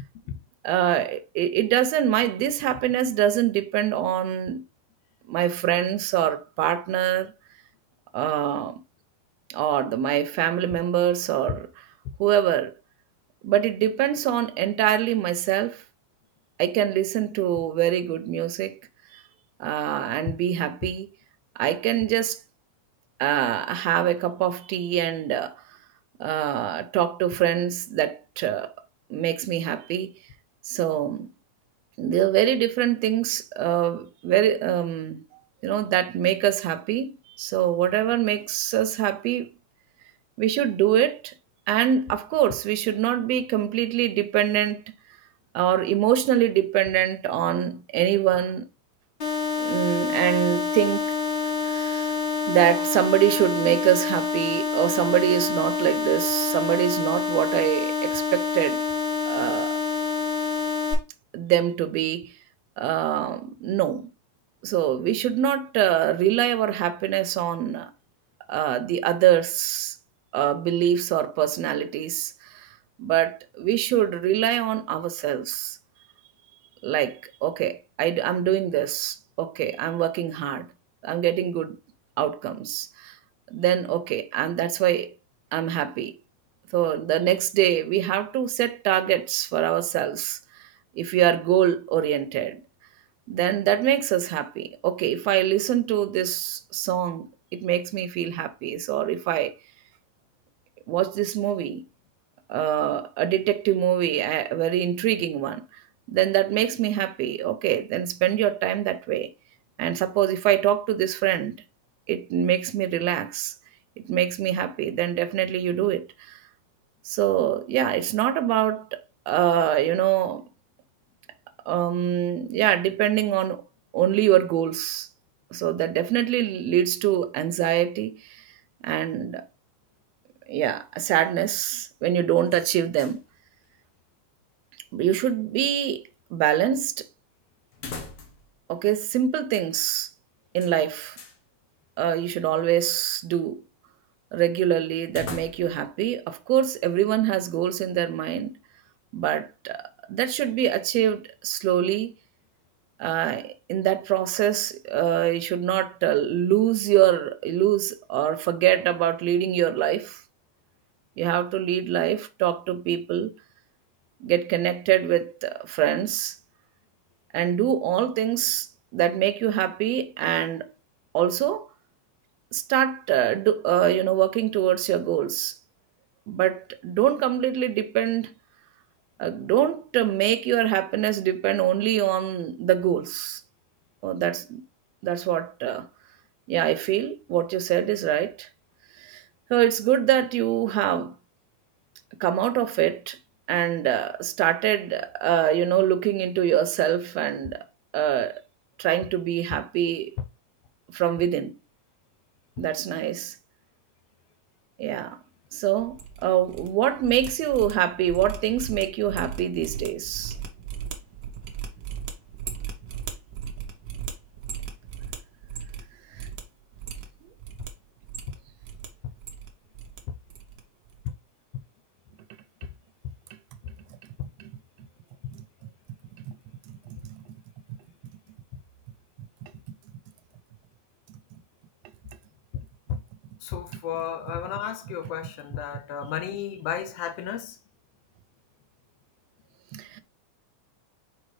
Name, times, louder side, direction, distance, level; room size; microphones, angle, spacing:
voice 1, 0.6-4.6 5.3-7.3 8.1-8.8 9.5-11.8 12.2-12.7 13.4-15.8 16.6-18.8 19.1-19.2 19.6-21.1 21.6-22.4 23.2-25.6 26.2-28.7 29.1-30.1 30.7-31.3 32.0-35.2 35.6-37.1 37.4-39.5 40.4-41.3 41.7-44.8 45.5-48.7 49.6-51.1 51.6-52.1 52.5-58.8 59.3-59.8 61.3-62.3 62.8-64.1 64.6-67.9 68.5-70.0 70.3-72.7 73.0-75.8 76.8-80.7 81.0-81.8 82.2-83.2 83.5-85.1 85.5-86.1 86.7-90.7 90.9-92.6 93.3-99.5 100.9-101.8 102.5-105.6 106.1-109.3 109.8-111.6 112.1-113.5 114.0-116.4 117.0-119.0 119.3-120.4 121.7-123.6 123.9-125.1 125.5-128.4 128.8-129.4 130.5-133.2 134.9-136.0 136.3-137.1 138.7-140.1 140.5-141.2 142.0-143.6 144.3-148.5 149.1-149.8 150.1-152.1 153.0-160.2 161.2-163.3 164.2-166.4 167.3-170.7 171.1-171.7 172.5-175.5 176.3-178.3 179.2-183.4 184.0-184.6 185.0-185.9 186.5-188.5 189.0-189.2 189.5-191.1 192.2-193.2 193.5-197.6 197.9-198.4 198.8-200.2 200.9-201.5 202.6-203.3 204.8-205.2 205.5-210.4 225.3-225.4 226.3-226.4 227.1-227.2 229.4-229.5 239.7-240.0, right 12 dB, 75° right, 1.6 m, -24 dB
sound 1, 49.2-60.9, left 5 dB, 40° left, 2.7 m, -27 dB
sound 2, 132.4-133.3 133.6-133.7 137.7-138.6 138.9-139.0 140.6-141.4 145.1-145.9, left 4 dB, 60° left, 2.0 m, -40 dB
sound 3, 205.8-206.7 206.9-215.9 216.1-216.4 216.7-217.7 218.0-218.9 219.1-220.0 220.3-220.6 220.9-221.1, right 8 dB, 90° right, 0.9 m, -37 dB
voice 2, 233.4-237.6, left 9 dB, 80° left, 1.4 m, -33 dB
6.3 x 5.1 x 3.2 m
omnidirectional pair, 3.5 m